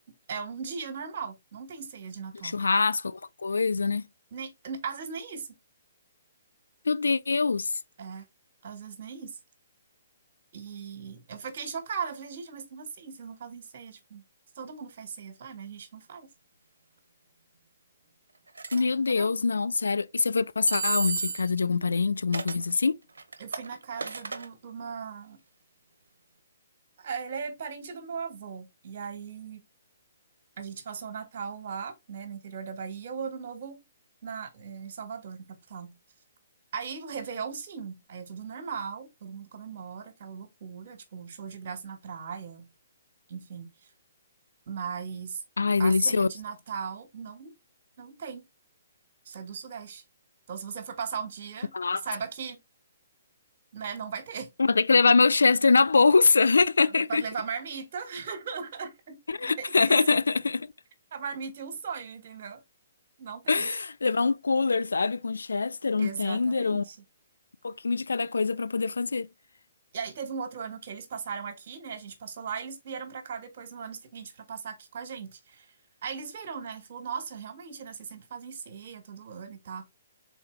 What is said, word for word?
É um dia normal, não tem ceia de Um Natal. churrasco, alguma coisa, né? Nem, às vezes nem isso. Meu Deus. É, às vezes nem isso. E eu fiquei chocada. Eu falei, gente, mas como assim? Vocês não fazem ceia? Tipo, se todo mundo faz ceia. Eu falei, ah, mas a gente não faz. Ah, Meu então tá bom. Deus, não, sério. E você foi passar onde? Em casa de algum parente, alguma coisa assim? Eu fui na casa do, de uma. Ah, ele é parente do meu avô. E aí a gente passou o Natal lá, né, no interior da Bahia, o Ano Novo na, eh, em Salvador, na capital. Aí o Réveillon, sim. Aí é tudo normal, todo mundo comemora, aquela loucura, tipo, show de graça na praia, enfim. Mas Ai, a ceia de delicioso. Natal não, não tem. Isso é do Sudeste. Então, se você for passar um dia, Nossa. saiba que, né, não vai ter. Vou ter que levar meu Chester na bolsa. Pode levar marmita. Esse, a marmita e um sonho, entendeu? Não tem. Levar um cooler, sabe? Com Chester, um tender, um Exatamente. pouquinho de cada coisa pra poder fazer. E aí teve um outro ano que eles passaram aqui, né? A gente passou lá e eles vieram pra cá depois no ano seguinte pra passar aqui com a gente. Aí eles viram, né? Falou, nossa, realmente, né? Vocês sempre fazem ceia todo ano e tal.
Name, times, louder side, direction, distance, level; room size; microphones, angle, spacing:
voice 1, 0.3-2.6 4.3-5.5 8.0-8.2 8.6-9.3 10.5-14.2 14.6-16.3 18.7-19.4 23.4-25.4 27.0-29.7 30.6-33.8 34.2-35.9 36.7-42.7 43.3-43.7 44.7-45.4 45.8-47.5 48.0-48.4 49.2-50.0 50.5-52.6 53.7-54.5 56.9-60.0 61.1-62.6 63.2-63.7 66.0-67.0 69.9-75.7 76.0-79.9, right 6 dB, 55° right, 1.4 m, -38 dB
voice 2, 2.4-4.0 6.9-7.7 18.7-23.0 45.6-46.3 51.7-52.0 54.6-57.2 59.3-60.7 63.5-66.8 67.6-69.3, left 4 dB, 85° left, 0.4 m, -24 dB
sound 1, 18.6-18.8 20.7-21.6 22.3-22.6 23.2-24.5, right 4 dB, 85° right, 0.6 m, -31 dB
4.1 x 3.9 x 3.2 m
hypercardioid pair, 140°, 0 cm